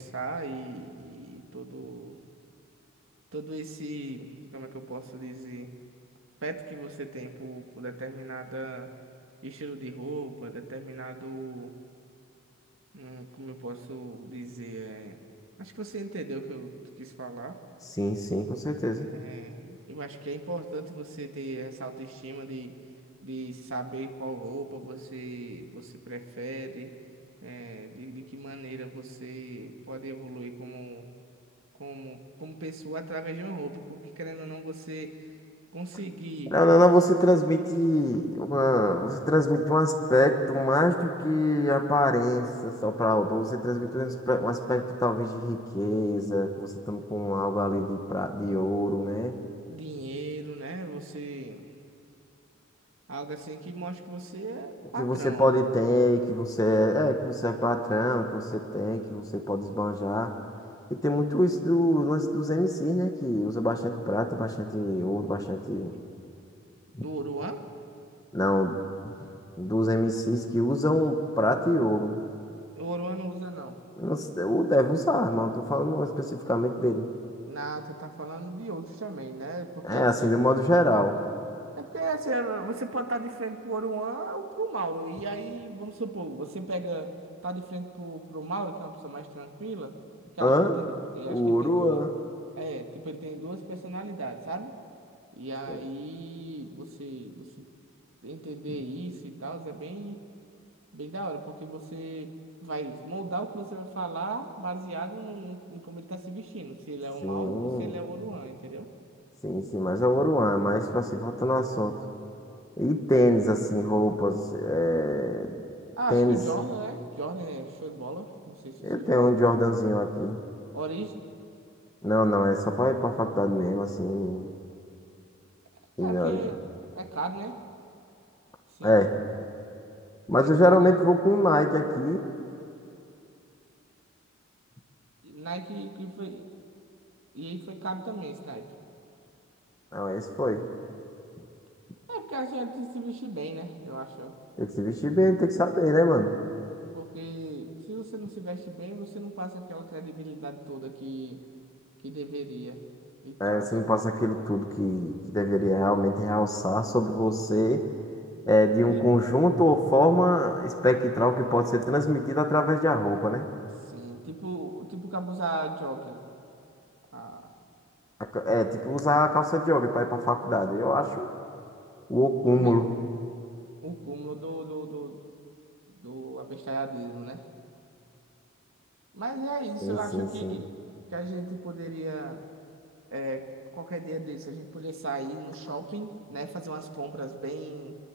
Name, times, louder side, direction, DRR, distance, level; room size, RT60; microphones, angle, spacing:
voice 1, 0.0-2.2 3.3-5.7 6.4-8.9 9.4-11.7 12.9-15.2 15.6-16.7 17.0-17.6 19.1-22.7 23.2-26.9 27.4-31.1 31.8-35.1 35.7-36.5 49.7-51.7 53.1-55.5 67.0-67.6 72.7-73.8 77.5-80.3 81.8-87.1 87.4-89.9 90.3-92.1 92.6-94.8 95.3-97.5 98.2-100.2 100.9-102.3 102.6-108.9 115.9-119.3 120.7-121.2 126.0-126.5 126.9-127.6 128.8-129.2 130.4-130.8 135.2-136.5 137.3-138.7 142.1-144.3 146.9-151.4 152.0-152.8 153.2-153.7 158.9-159.6 163.9-166.3 167.1-167.5 172.4-172.8 173.8-175.1 175.9-177.4 179.1-180.7 181.1-182.4 183.1-183.4 183.7-187.9, right 2 dB, 80° right, 5 dB, 1.7 m, -36 dB
voice 2, 18.0-19.1 36.5-49.4 55.0-60.3 60.9-65.9 66.9-67.1 68.3-68.8 69.6-72.2 74.0-77.1 79.8-81.2 90.4-90.7 91.3-92.1 95.7-95.8 107.2-107.9 109.4-111.9 112.8-115.6 116.1-116.4 118.8-120.4 122.0-124.5 126.0-126.4 128.8-129.1 130.3-132.2 139.9-140.7 144.6-146.3 153.4-157.8 158.5-163.5 168.3-171.3 172.1-172.9 179.8-180.6, left 1 dB, 15° left, 5 dB, 1.4 m, -24 dB
23.0 x 22.0 x 7.8 m, 2.7 s
head